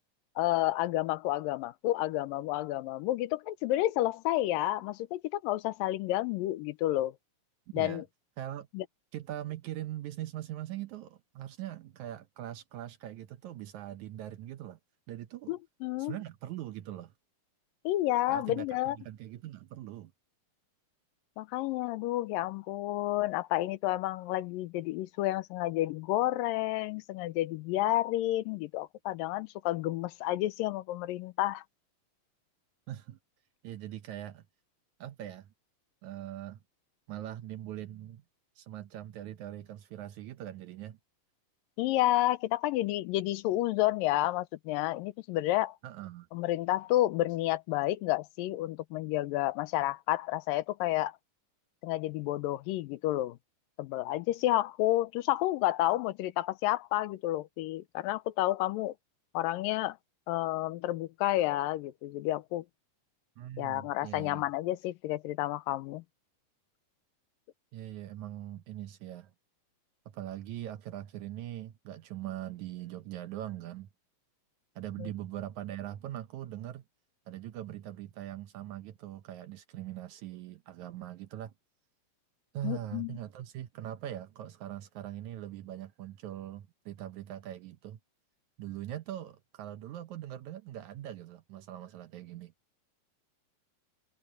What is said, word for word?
eee, agamaku agamaku, agamamu agamamu, gitu kan sebenarnya selesai ya. Maksudnya kita nggak usah saling ganggu gitu loh. Dan Ya, kalau nggak kita mikirin bisnis masing-masing itu harusnya kayak clash-clash kayak gitu tuh bisa dihindarin gitu loh. Dan itu mhm. sebenarnya nggak perlu gitu loh. Iya, Hal bener. tindakan-tindakan kayak gitu nggak perlu. Makanya, aduh ya ampun, apa ini tuh emang lagi jadi isu yang sengaja digoreng, sengaja dibiarin gitu. Aku kadang kan suka gemes aja sih sama pemerintah. Ya jadi kayak apa ya? eh, malah nimbulin semacam teori-teori konspirasi gitu kan jadinya. Iya, kita kan jadi jadi suuzon ya, maksudnya. Ini tuh sebenarnya Heeh. pemerintah tuh berniat baik nggak sih untuk menjaga masyarakat? Rasanya tuh kayak sengaja dibodohi gitu loh. Sebel aja sih aku. Terus aku nggak tahu mau cerita ke siapa gitu loh, Vi. Karena aku tahu kamu orangnya em, terbuka ya gitu. Jadi aku ya Hmm, ngerasa iya, iya. nyaman aja sih ketika cerita sama kamu. Iya, iya, emang ini sih ya. Apalagi akhir-akhir ini nggak cuma di Jogja doang kan. Ada di beberapa daerah pun aku dengar ada juga berita-berita yang sama gitu, kayak diskriminasi agama gitulah. Nah, tapi Mm-mm. nggak tahu sih kenapa ya kok sekarang-sekarang ini lebih banyak muncul berita-berita kayak gitu. Dulunya tuh, kalau dulu aku dengar-dengar nggak ada gitu loh masalah-masalah kayak gini.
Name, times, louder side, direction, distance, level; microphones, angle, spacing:
voice 1, 0.4-7.1 7.7-8.0 8.7-8.9 15.5-16.2 17.9-19.0 21.4-31.6 41.8-45.8 46.3-51.2 51.8-53.4 53.8-58.9 59.3-60.0 60.3-62.6 63.6-66.0 75.0-75.1 82.6-83.2, left 15 dB, 90° left, 2.4 m, -30 dB
voice 2, 8.4-8.7 9.1-14.8 15.1-15.6 16.0-17.1 18.3-20.1 32.9-33.2 33.6-34.4 35.0-35.5 36.0-36.6 37.1-38.2 38.6-41.0 45.8-46.3 63.4-64.4 67.7-69.3 70.1-73.9 74.8-76.8 77.3-81.5 82.5-88.0 88.6-92.5, right 12 dB, 70° right, 1.9 m, -41 dB
omnidirectional pair, 4.0 m